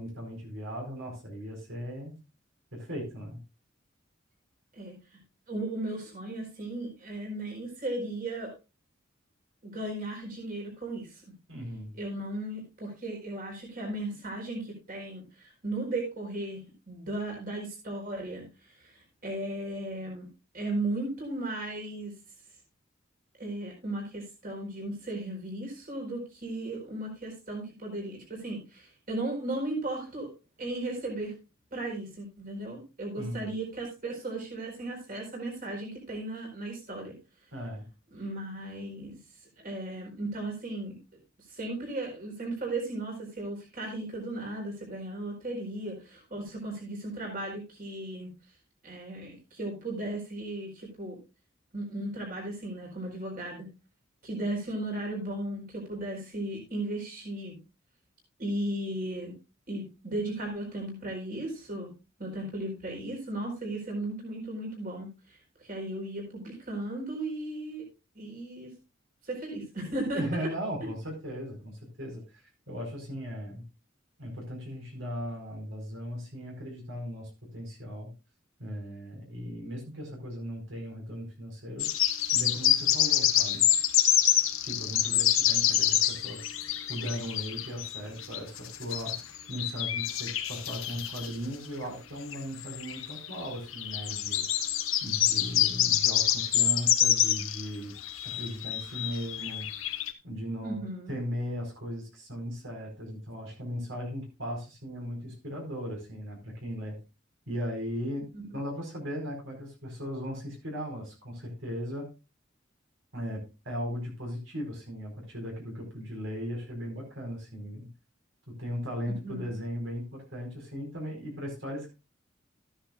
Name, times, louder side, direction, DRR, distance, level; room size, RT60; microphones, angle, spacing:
voice 1, 0.0-2.2 2.7-3.4 11.5-11.9 33.2-33.4 37.5-37.8 70.1-73.6 74.2-78.1 78.6-81.9 82.3-83.6 84.6-86.5 86.9-89.2 89.5-94.4 95.0-97.9 98.2-99.7 100.2-100.8 101.1-107.0 107.5-112.1 113.1-117.9 118.5-121.9, equal, 75° right, 1 dB, 4.7 m, -37 dB
voice 2, 4.7-5.2 5.5-8.5 9.6-11.2 12.0-20.3 20.5-22.2 23.4-30.3 30.6-31.4 31.7-37.2 38.1-39.2 39.6-41.0 41.5-48.3 48.8-51.2 51.7-53.7 54.2-57.6 58.4-59.3 59.7-61.9 62.2-67.8 68.1-68.7 69.2-70.5 100.6-101.2 108.3-108.4 119.1-119.6, right 1 dB, 45° right, 0 dB, 4.4 m, -36 dB
sound 1, 81.8-89.2 89.5-91.3 92.3-97.7 98.0-100.1, left 11 dB, 85° left, 1.3 m, -27 dB
14.0 x 10.0 x 2.4 m, 0.28 s
head